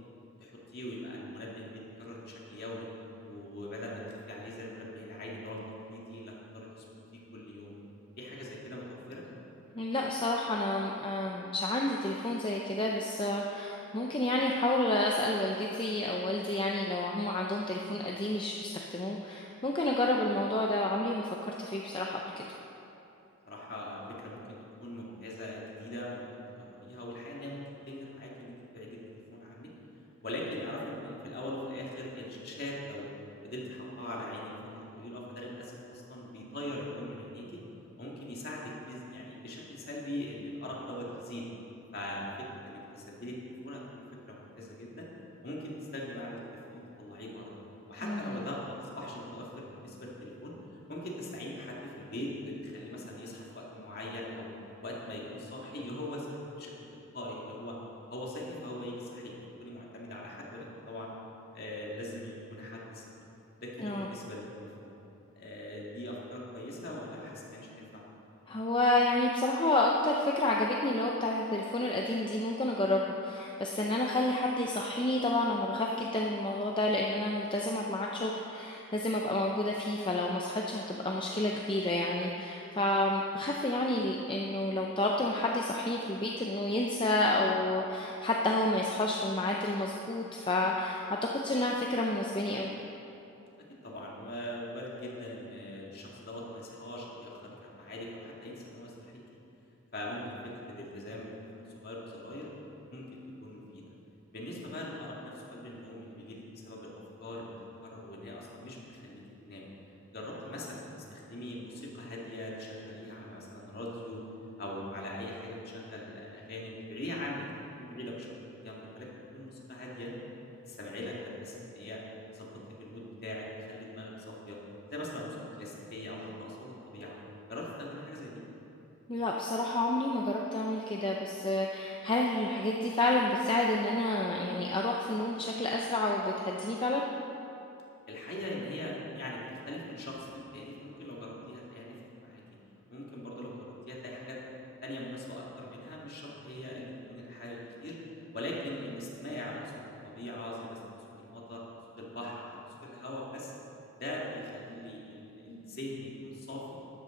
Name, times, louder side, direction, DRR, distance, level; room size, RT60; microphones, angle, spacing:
voice 1, 0.4-2.9 3.2-5.6 5.9-6.9 7.3-7.7 8.2-9.2 23.5-26.3 26.6-29.0 29.3-29.7 30.2-33.0 33.4-37.6 38.0-41.5 41.9-45.1 45.4-47.6 47.9-50.5 50.9-54.5 54.8-56.7 57.1-57.7 58.1-59.3 59.6-61.1 61.5-63.0 63.6-64.9 65.4-68.0 93.8-99.1 99.9-102.5 102.9-103.8 104.3-107.5 107.8-109.7 110.1-114.2 114.6-119.1 119.3-120.1 120.6-122.0 122.3-122.5 122.8-124.6 124.9-127.2 127.5-128.4 138.1-142.4 142.9-143.5 143.9-144.4 144.8-151.6 152.0-153.5 154.0-156.7, left 1 dB, 50° left, -3 dB, 2.2 m, -41 dB
voice 2, 9.7-22.4 48.0-48.5 63.8-64.1 68.5-92.7 129.1-137.0, left 1 dB, 25° left, -1 dB, 0.6 m, -30 dB
12.5 x 12.5 x 3.9 m, 2.9 s
head